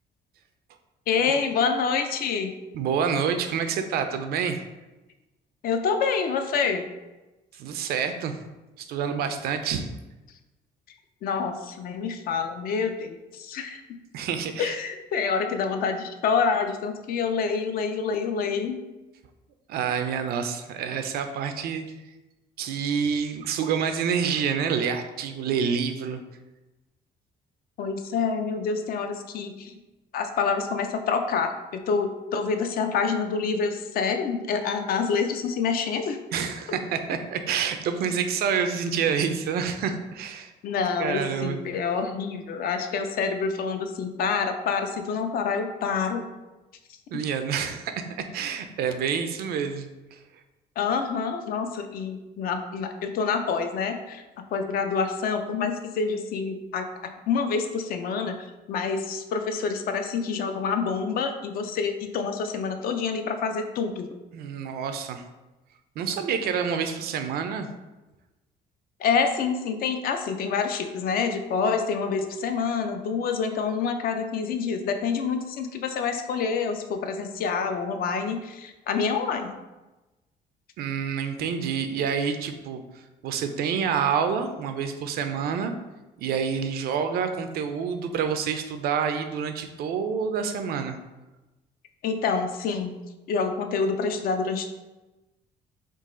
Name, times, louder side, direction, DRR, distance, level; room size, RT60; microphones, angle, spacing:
voice 1, 1.1-2.6 5.6-6.8 11.2-13.8 14.6-18.8 27.8-29.7 30.1-36.2 40.6-46.2 47.1-47.2 50.8-54.2 54.5-64.1 69.0-79.5 92.0-93.0 93.3-94.7, left 5 dB, 60° left, 7 dB, 0.4 m, -27 dB
voice 2, 2.7-4.6 7.5-8.4 8.8-9.9 14.1-14.8 19.7-21.8 22.6-26.2 36.3-40.5 41.0-41.6 47.1-50.2 64.3-65.2 66.0-67.7 80.8-82.8 83.2-85.7 86.2-91.0, right 7 dB, 65° right, 7 dB, 0.4 m, -28 dB
3.8 x 2.4 x 3.7 m, 1.1 s
cardioid pair, 110°, 17 cm